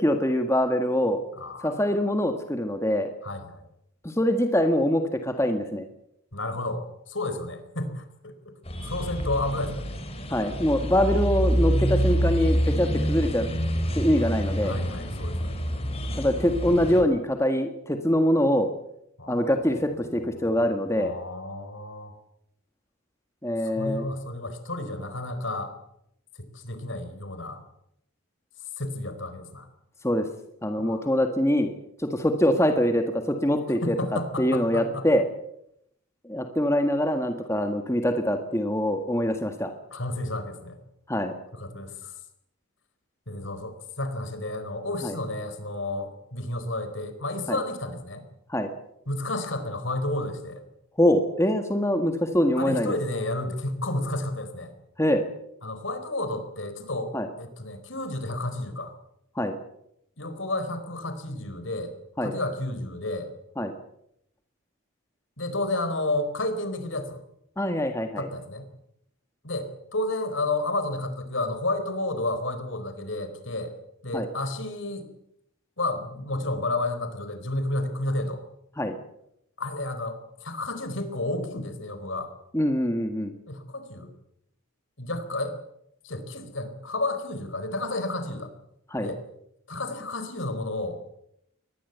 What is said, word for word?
キロというバーベルを支えるものを作るので、はい、それ自体も重くて硬いんですね。なるほど、そうですよね。そうすると危ないですね。はい、もうバーベルを乗っけた瞬間にペチャって崩れちゃうって意味がないので、はいはい、そうですね。やっぱり同じように硬い鉄のものをあのがっちりセットしていく必要があるので、えー、それはそれは一人じゃなかなか設置できないような設備やったわけですな。そうです。あのもう友達にちょっとそっち押さえといてとかそっち持っていてとかっていうのをやってやってもらいながらなんとかあの組み立てたっていうのを思い出しました。完成したわけですね。はい。よかったです。で、そうそう、さっきの話で、あのオフィスのね、はい、その備品を備えて、まあ、椅子はできたんですね。はい。難しかったのがホワイトボードでして。ほう、えー、そんな難しそうに思えないです。一人でね、やるって結構難しかったですね。へえ。あのホワイトボードってちょっと、はい、えっとね、きゅうじゅうとひゃくはちじゅうか。はい。横がひゃくはちじゅうで、縦がきゅうじゅうで、はい。で、当然、あの、回転できるやつ。はいはいはいはい。だったんですね。で、当然、あの、アマゾンで買ったときは、あの、ホワイトボードはホワイトボードだけで来て、で、はい、足はもちろんバラバラになった状態で自分で組み立て、組み立てると。はい。あれね、あの、ひゃくはちじゅうって結構大きいんですね、横が。うんうんうんうん。ひゃくはちじゅう? 逆か、え幅がきゅうじゅうか。で、高さひゃくはちじゅうだ。はい。で、高さひゃくはちじゅうのものを、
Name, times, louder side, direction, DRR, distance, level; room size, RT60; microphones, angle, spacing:
voice 1, 0.0-1.2 1.6-3.1 4.0-5.8 10.3-13.5 14.0-14.8 16.2-18.7 19.3-21.1 23.4-24.0 30.0-30.3 30.6-31.7 32.0-34.0 34.4-35.2 36.2-39.7 41.1-41.3 45.0-45.1 47.5-47.6 48.5-48.7 51.0-52.9 55.0-55.2 57.1-57.3 59.4-59.6 62.2-62.3 63.6-63.7 67.6-68.3 74.1-74.3 78.8-79.0 82.5-83.3 88.9-89.1, equal, 15° left, 6 dB, 1.7 m, -24 dB
voice 2, 1.4-1.9 3.2-3.6 6.3-8.3 8.8-10.0 14.6-15.6 19.2-22.1 23.6-25.7 26.4-27.6 28.8-29.7 30.8-31.1 33.8-35.1 39.9-40.8 41.5-42.2 43.3-48.2 49.1-50.6 52.6-54.7 55.6-57.1 57.4-58.9 60.2-61.9 62.2-63.3 65.4-67.2 68.2-68.7 69.4-73.7 74.0-75.1 75.8-78.4 79.6-82.3 83.5-84.1 85.0-85.6 86.0-88.5 89.0-89.2 89.7-91.0, left 2 dB, 65° left, 8 dB, 4.5 m, -31 dB
sound 1, 8.7-17.0, equal, 30° left, 3.9 m, -27 dB
23.0 x 19.5 x 8.2 m, 0.77 s
head